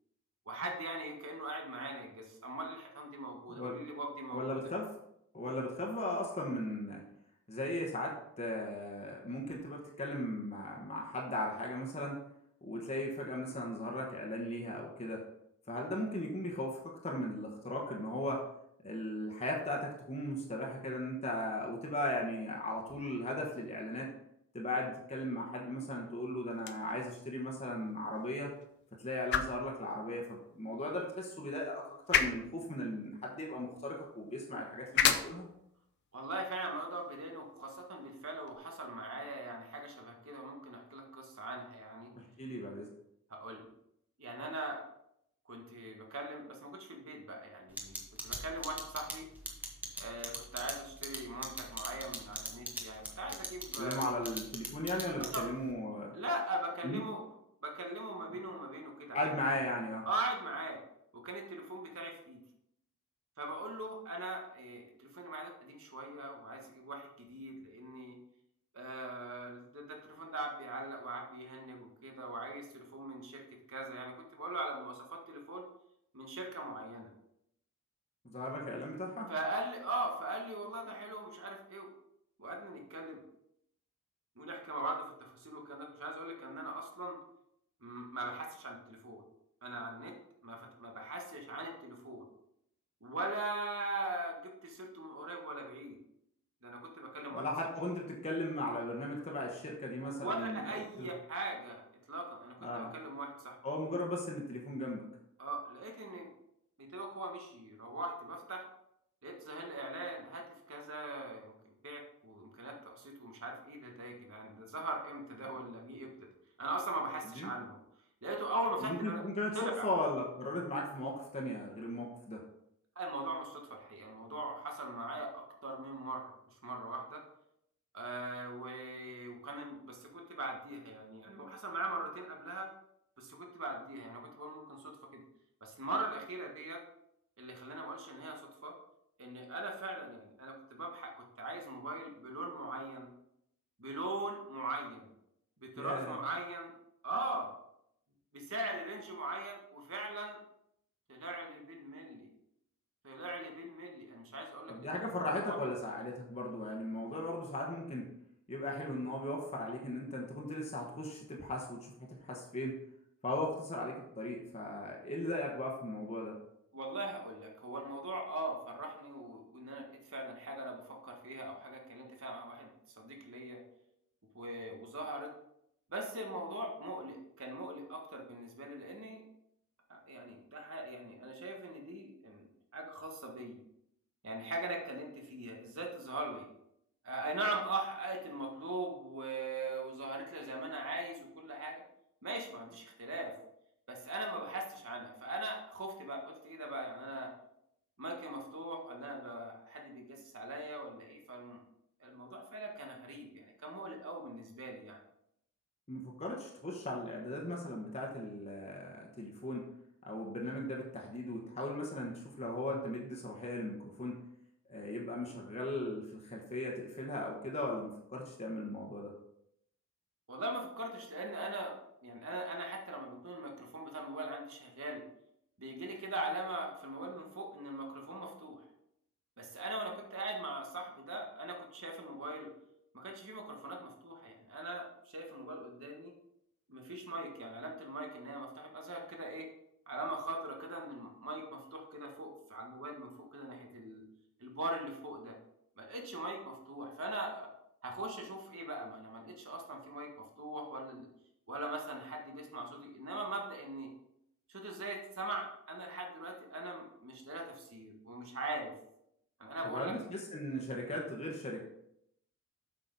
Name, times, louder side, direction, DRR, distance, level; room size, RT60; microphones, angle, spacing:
voice 1, 0.5-4.7 36.1-42.1 43.3-43.7 44.2-44.8 45.5-49.3 50.0-54.2 55.3-55.4 56.1-57.3 57.6-59.3 60.1-60.8 61.1-62.4 63.4-68.1 68.7-75.7 76.1-77.1 79.3-81.9 82.4-83.2 84.4-87.2 87.8-89.2 89.6-90.1 90.4-92.3 93.0-96.0 96.6-97.5 100.0-103.6 105.4-106.3 106.8-108.7 109.2-111.5 111.8-116.3 116.6-117.8 118.2-119.3 119.5-119.9 123.0-126.3 126.6-127.2 127.9-132.7 133.2-135.2 135.6-136.8 137.4-138.7 139.2-141.1 141.4-143.1 143.8-145.1 145.6-146.7 147.0-147.5 148.3-150.4 151.1-152.3 153.0-155.6 166.7-172.7 173.0-173.6 174.3-175.3 175.9-179.2 179.9-183.6 184.2-186.5 187.0-191.8 192.2-193.4 193.9-197.3 198.0-201.6 202.0-205.0 220.3-221.8 222.0-225.0 225.6-228.6 229.4-232.5 232.9-236.1 236.7-239.5 239.9-244.0 244.4-245.4 245.8-247.5 247.8-251.1 251.5-253.9 254.5-258.7 259.4-259.9, right 2 dB, 65° right, 2 dB, 1.6 m, -41 dB
voice 2, 4.3-4.9 5.3-7.0 7.5-12.2 12.6-15.2 15.7-18.4 18.8-24.1 24.5-28.5 29.0-35.5 42.2-42.9 53.8-56.1 56.8-57.0 59.1-60.1 78.2-79.3 97.3-101.1 102.6-102.9 103.6-105.1 117.4-117.5 118.8-122.4 145.8-146.2 154.7-158.1 158.5-162.8 163.2-166.4 205.9-209.7 210.1-214.2 214.7-219.1 259.6-261.6, left 1 dB, 30° left, 0 dB, 1.1 m, -38 dB
sound 1, 26.5-38.6, left 8 dB, 50° left, 0.7 m, -38 dB
sound 2, 47.8-55.7, right 1 dB, 5° right, 1.0 m, -40 dB
8.1 x 5.9 x 4.0 m, 0.75 s
head